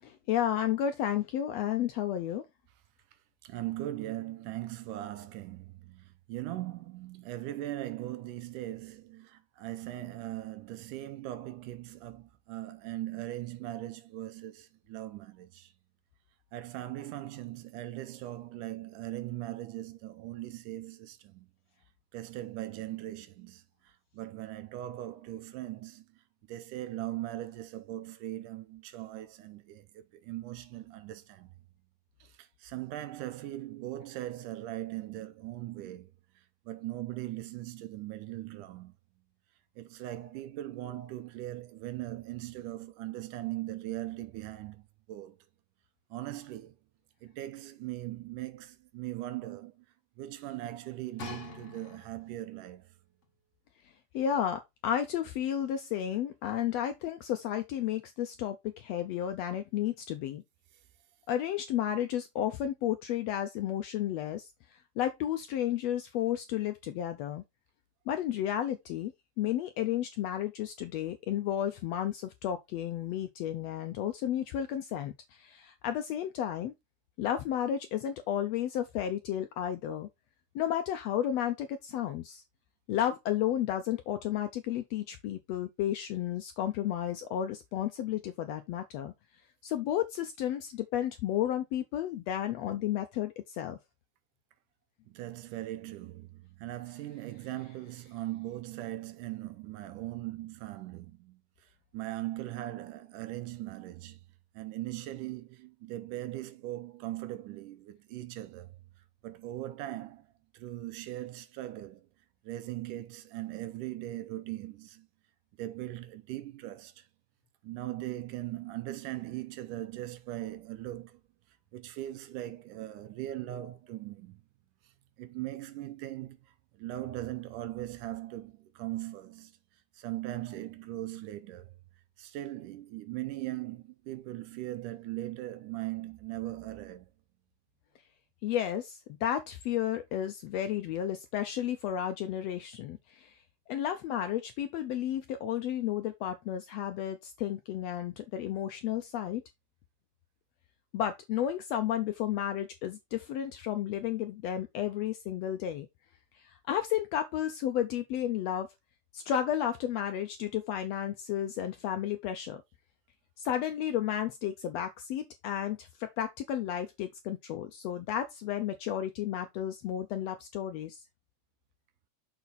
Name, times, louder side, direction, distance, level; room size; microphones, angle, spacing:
voice 1, 0.0-2.4 54.1-60.4 61.3-64.5 65.0-67.4 68.1-69.1 69.4-76.7 77.2-80.1 80.5-82.4 82.9-89.1 89.6-93.8 138.4-143.3 143.7-149.4 150.9-155.9 156.7-158.7 159.1-162.6 163.4-171.0, left 10 dB, 75° left, 1.5 m, -32 dB
voice 2, 3.4-15.7 16.5-21.5 22.1-23.6 24.1-26.1 26.5-31.5 32.2-36.1 36.7-38.9 39.8-45.4 46.1-46.7 47.2-49.7 50.2-52.8 95.1-101.4 101.9-104.2 104.6-108.7 109.2-110.2 110.5-112.1 112.4-115.1 115.6-116.9 117.6-121.2 121.7-124.4 125.2-126.4 126.8-129.5 130.0-131.7 132.2-137.1, right 15 dB, 80° right, 2.3 m, -39 dB
sound 1, 51.2-52.5 53.2-53.3, left 5 dB, 40° left, 1.1 m, -45 dB
6.8 x 4.4 x 4.0 m
omnidirectional pair, 3.7 m